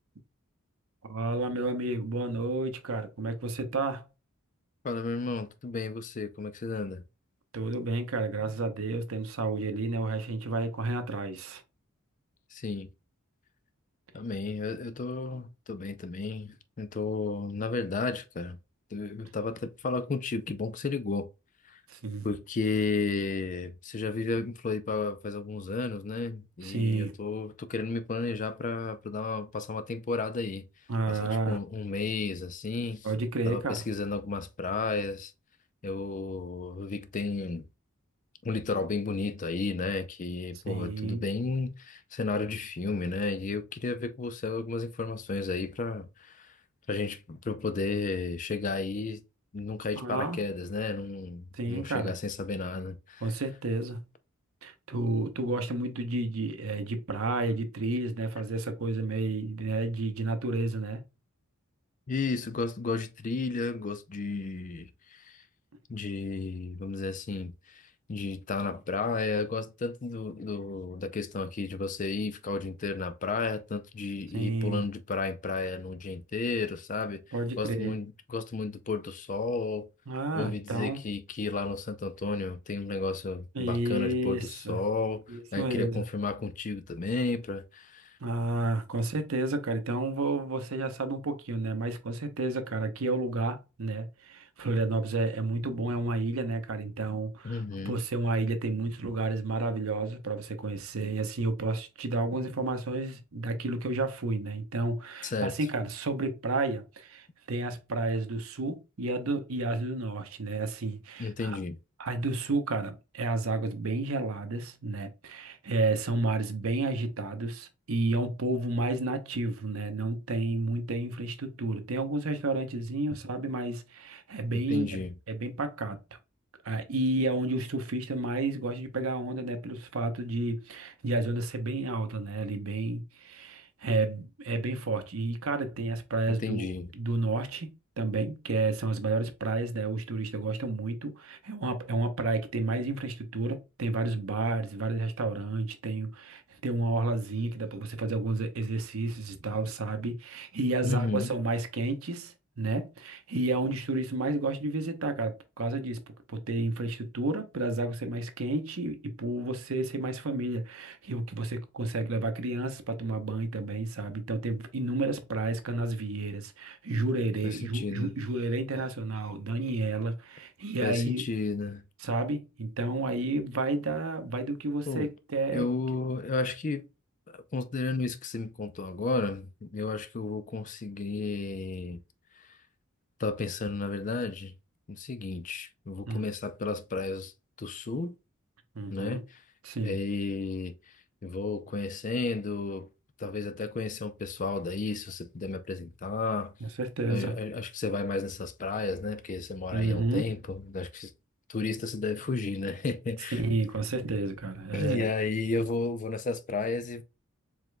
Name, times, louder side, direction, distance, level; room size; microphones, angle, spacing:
voice 1, 1.1-4.1 7.5-11.6 21.9-22.3 26.6-27.1 30.9-31.6 33.0-33.8 40.7-41.3 50.0-50.4 51.5-52.1 53.2-54.0 54.6-61.0 74.3-74.8 77.3-77.9 80.1-81.0 83.5-84.8 85.3-86.0 88.2-111.6 112.0-126.2 126.6-156.0 156.3-171.2 172.0-175.7 186.1-186.3 188.7-189.2 189.6-190.0 196.6-197.4 199.7-200.2 203.3-205.1, right 2 dB, 75° right, 0.8 m, -31 dB
voice 2, 4.8-7.0 12.5-12.9 14.1-18.6 18.9-21.3 21.7-21.8 22.2-30.6 31.1-33.1 33.4-35.3 35.8-37.6 38.4-46.5 46.9-49.2 49.5-53.3 62.1-65.4 65.9-67.8 68.1-77.2 77.6-79.9 80.3-88.2 97.4-98.0 105.2-105.5 111.2-111.8 124.5-125.1 136.3-136.9 150.8-151.3 167.4-168.1 170.8-171.8 174.9-175.1 175.5-176.9 177.3-182.0 182.4-182.6 183.2-184.5 184.9-187.3 187.6-188.2 188.9-189.4 189.8-190.7 191.2-192.9 193.2-196.5 197.1-201.1 201.5-203.4 204.7-207.0, left 3 dB, 40° left, 0.4 m, -33 dB
4.8 x 3.6 x 2.2 m
head